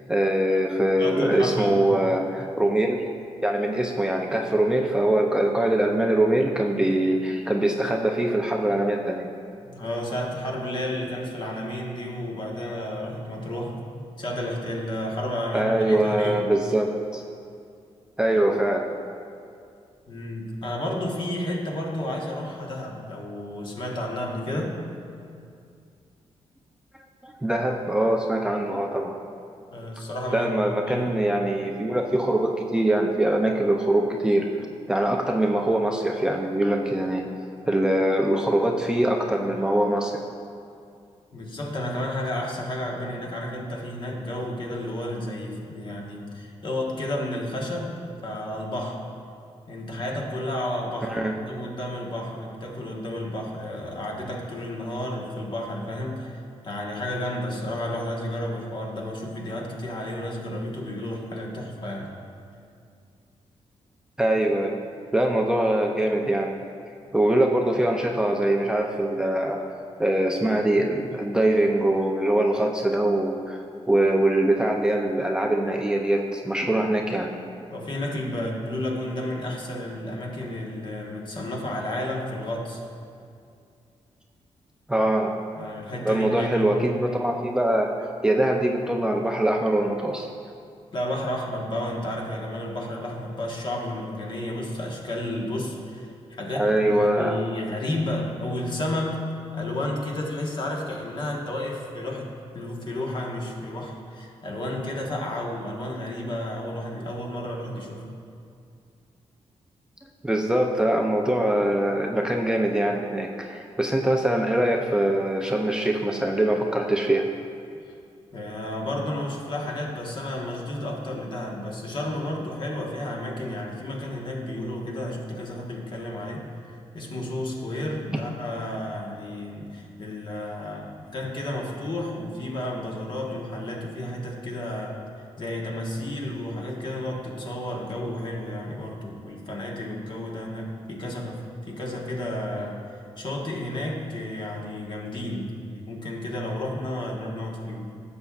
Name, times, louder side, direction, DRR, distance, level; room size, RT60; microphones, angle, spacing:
voice 1, 0.1-3.0 3.4-9.3 15.5-17.2 18.2-18.9 27.2-29.2 30.3-34.5 34.9-37.2 37.6-40.2 51.1-51.4 64.2-64.8 65.1-66.5 67.1-69.6 70.0-77.3 84.9-85.3 86.0-90.3 96.5-97.4 110.2-117.3, right 1 dB, 5° right, 1 dB, 0.4 m, -23 dB
voice 2, 1.0-2.0 9.6-16.4 20.1-24.9 29.7-31.1 41.3-49.0 49.7-62.2 77.7-82.8 84.9-85.1 85.5-86.8 90.9-108.1 117.8-117.9 118.3-135.0 135.4-147.9, left 1 dB, 45° left, -1 dB, 1.3 m, -32 dB
15.5 x 7.0 x 2.4 m, 2.4 s
wide cardioid pair, 140°, 11 cm